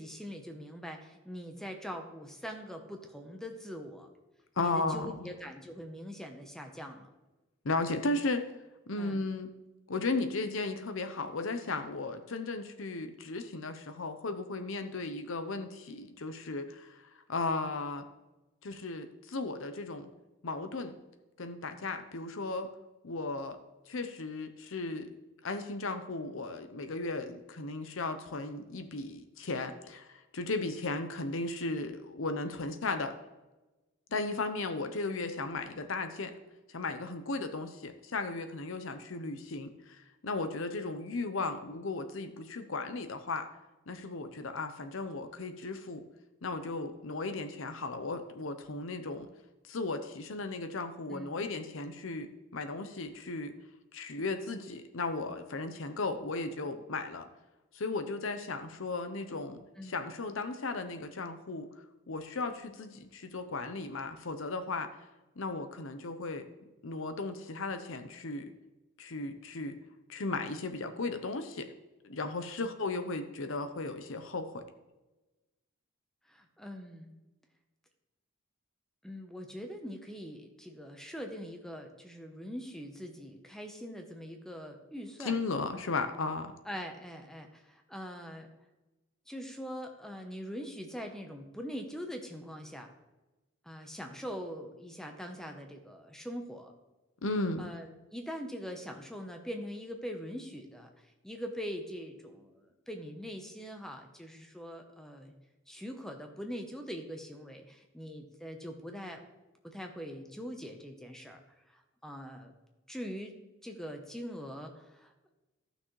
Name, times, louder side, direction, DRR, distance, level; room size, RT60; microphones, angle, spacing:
voice 1, 0.0-4.1 4.6-7.1 9.0-9.2 51.1-51.4 59.8-60.0 76.3-77.1 79.0-85.4 86.6-88.5 89.3-92.9 93.6-96.7 97.6-105.3 105.7-109.2 109.6-111.4 111.7-112.5 112.9-113.3 113.6-115.3, equal, ahead, 3 dB, 0.8 m, -43 dB
voice 2, 4.6-5.3 7.6-8.5 8.9-9.5 9.9-17.0 17.3-18.1 18.6-20.1 20.4-20.9 21.4-22.7 23.0-23.6 23.9-25.1 25.4-33.2 34.1-36.3 36.7-40.0 40.2-43.5 43.9-46.0 46.4-49.3 49.7-53.5 53.9-57.3 57.7-61.7 62.1-64.9 65.4-66.4 66.8-68.5 69.0-69.8 70.1-71.7 72.0-74.6 85.2-86.5 97.2-97.7, left 3 dB, 65° left, 8 dB, 0.7 m, -35 dB
14.0 x 6.1 x 3.2 m, 1.1 s
head